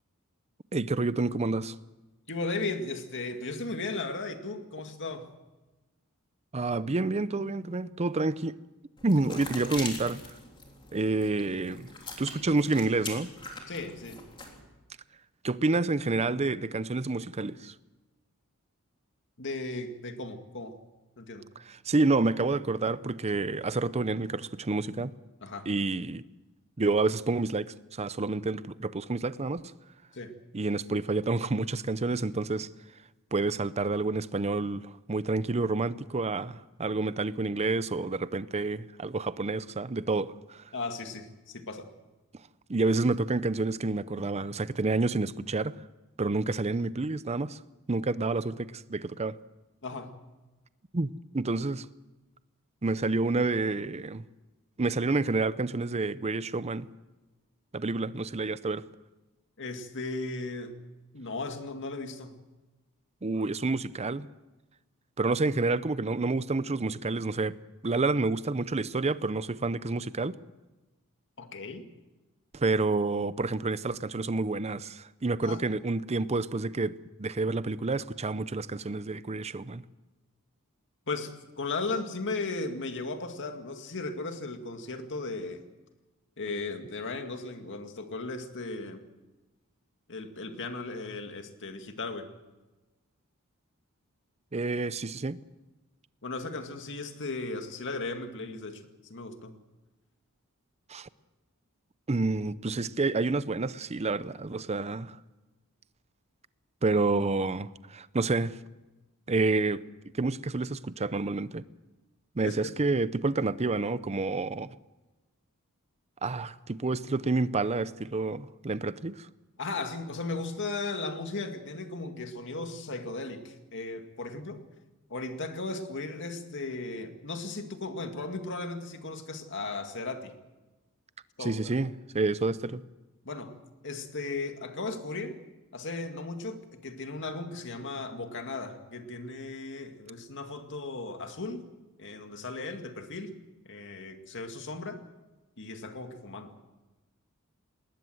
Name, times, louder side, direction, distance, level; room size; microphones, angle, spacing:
voice 1, 0.7-1.8 6.5-8.6 9.0-10.2 10.9-11.9 12.2-13.3 15.4-17.7 21.7-25.1 25.7-26.2 26.8-29.7 30.5-32.7 33.3-40.6 42.7-45.8 46.2-47.6 47.9-49.4 50.9-51.9 52.8-54.2 54.8-56.9 57.7-58.8 63.2-64.3 65.2-67.6 67.8-70.3 72.5-79.8 94.5-95.4 100.9-101.1 102.1-105.2 106.8-108.6 109.3-109.8 110.1-111.6 112.4-114.7 116.2-119.3 131.4-132.8, right 3 dB, 30° right, 0.6 m, -29 dB
voice 2, 2.3-5.3 13.7-14.2 19.4-20.8 21.2-21.5 25.4-25.7 30.1-30.3 40.7-41.9 49.8-50.1 59.6-60.8 61.1-62.3 71.4-71.9 75.4-75.6 81.1-85.6 86.4-89.0 90.1-92.3 96.2-99.5 112.4-112.8 119.6-124.6 125.1-130.4 131.4-131.7 133.2-133.6 133.8-135.4 135.7-141.6 142.0-143.3 143.7-145.0 145.6-146.6, left 3 dB, 55° left, 2.1 m, -36 dB
sound 1, 9.0-14.6, left 3 dB, 25° left, 3.6 m, -42 dB
20.0 x 19.0 x 7.9 m
head